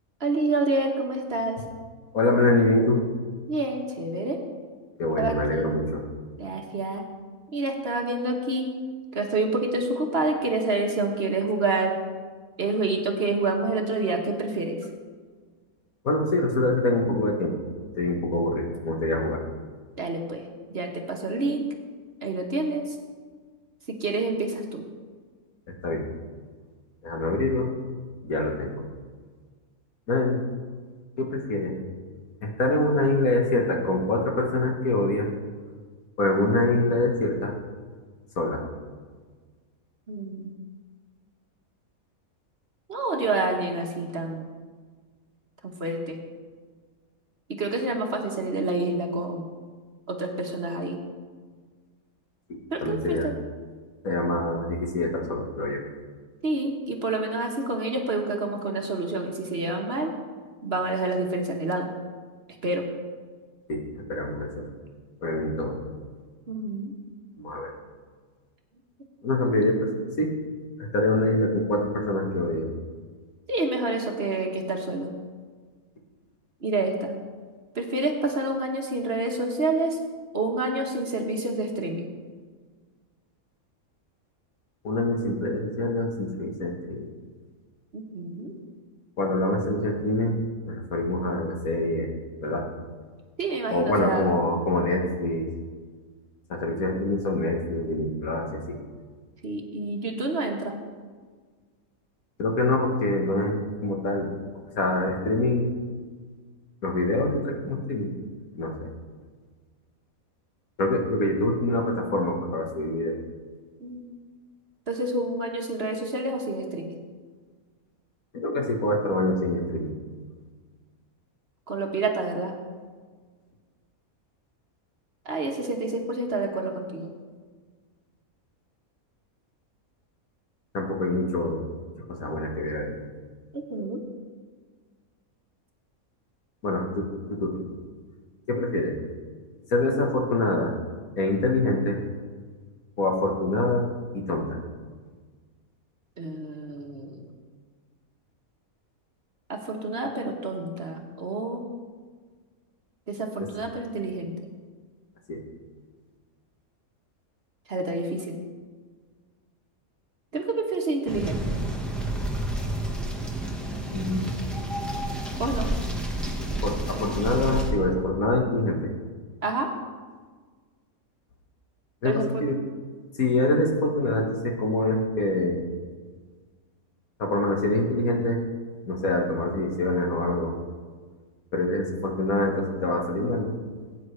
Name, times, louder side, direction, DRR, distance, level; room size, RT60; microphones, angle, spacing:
voice 1, 0.2-1.6 3.5-4.4 5.2-5.8 6.4-7.0 7.5-8.7 9.1-11.9 12.6-14.8 20.0-20.4 20.7-21.7 22.2-23.0 24.0-24.8 40.1-40.5 42.9-44.5 45.6-46.2 47.6-49.5 50.1-51.0 52.7-53.3 56.4-60.1 60.6-61.9 62.6-62.8 66.5-66.9 69.6-69.7 73.5-75.1 76.6-77.1 77.7-80.0 80.3-82.1 87.9-88.5 93.4-94.3 99.4-100.7 113.8-114.1 114.9-117.0 121.7-122.5 125.2-127.1 133.5-134.0 146.2-147.2 149.5-151.6 153.1-154.3 157.7-158.3 160.3-161.5 165.4-165.7 169.4-169.7 172.0-172.4, right 2 dB, 45° right, 2 dB, 1.3 m, -28 dB
voice 2, 2.1-3.0 5.0-6.0 16.0-17.5 18.0-19.4 25.8-26.1 27.0-27.7 28.2-28.7 30.1-30.4 31.2-31.8 32.4-35.3 36.2-37.5 38.4-38.6 52.5-53.3 54.0-55.8 63.7-63.8 64.1-64.6 65.2-65.8 67.4-67.7 69.2-69.9 70.2-70.3 70.8-72.7 84.8-87.1 89.2-92.1 92.4-92.6 93.7-95.5 96.5-98.8 102.4-104.3 104.8-105.7 106.8-108.1 108.6-108.9 110.8-113.2 118.3-119.9 130.7-131.6 132.1-132.9 136.6-137.7 138.5-138.9 139.7-140.7 141.2-142.0 143.0-143.9 144.1-144.6 153.4-153.5 155.3-155.4 163.9-164.3 166.6-168.9 172.0-172.6 173.2-175.6 177.2-178.4 178.9-180.5 181.5-183.5, left 2 dB, 75° left, 2 dB, 1.9 m, -25 dB
sound 1, 161.1-167.7, right 1 dB, ahead, 1.2 m, -30 dB
17.5 x 9.2 x 3.3 m, 1.5 s
omnidirectional pair, 1.5 m